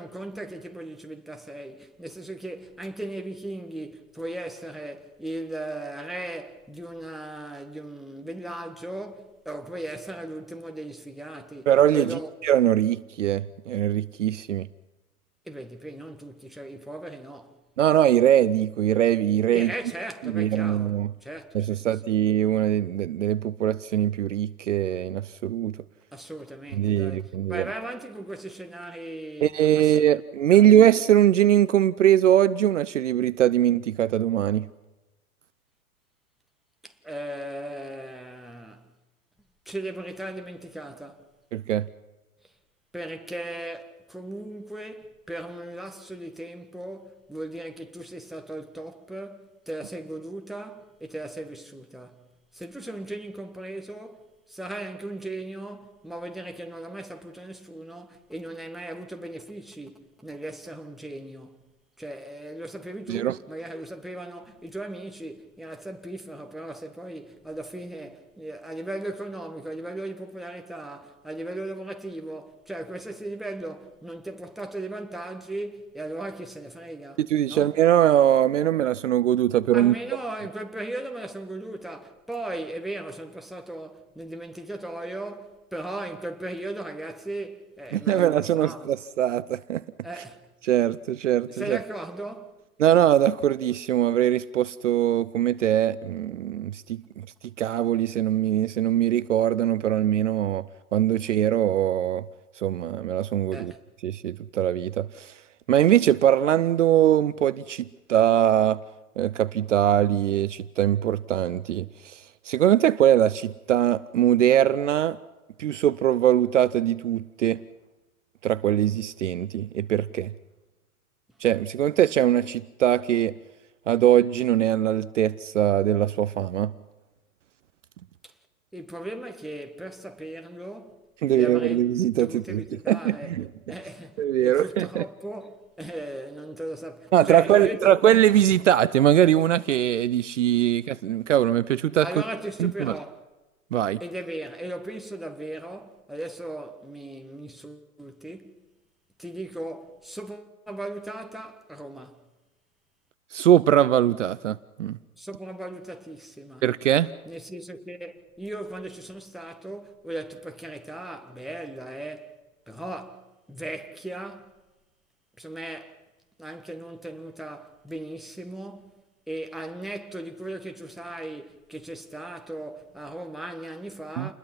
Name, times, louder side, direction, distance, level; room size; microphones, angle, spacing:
voice 1, 0.0-12.3 15.4-17.6 19.5-22.0 26.1-30.2 30.5-30.7 36.8-38.9 39.6-41.3 42.4-42.5 42.9-52.3 52.5-61.6 62.0-77.8 79.7-89.0 90.0-90.5 91.5-92.6 103.5-103.8 128.2-128.3 128.7-131.8 132.1-133.4 133.7-137.9 142.0-143.2 144.0-148.6 149.2-152.2 155.2-156.7 157.3-162.4 162.7-164.5 165.4-166.0 166.4-169.0 169.3-174.3, right 1 dB, ahead, 1.4 m, -37 dB
voice 2, 11.7-14.7 17.8-19.7 20.2-21.1 21.5-25.8 26.7-27.7 29.4-34.7 41.5-41.9 63.1-63.4 77.2-80.0 87.9-89.8 90.6-91.8 92.8-97.0 97.6-102.2 102.6-103.7 104.0-105.4 105.7-108.8 109.2-115.2 115.6-117.6 118.4-120.3 121.4-123.3 123.9-126.7 131.2-133.5 134.2-135.0 137.1-142.1 142.6-142.9 143.7-144.0 153.3-155.0 156.6-157.1 174.2-174.3, right 11 dB, 55° right, 0.7 m, -22 dB
29.0 x 21.0 x 5.6 m
figure-of-eight pair, 110°, 44 cm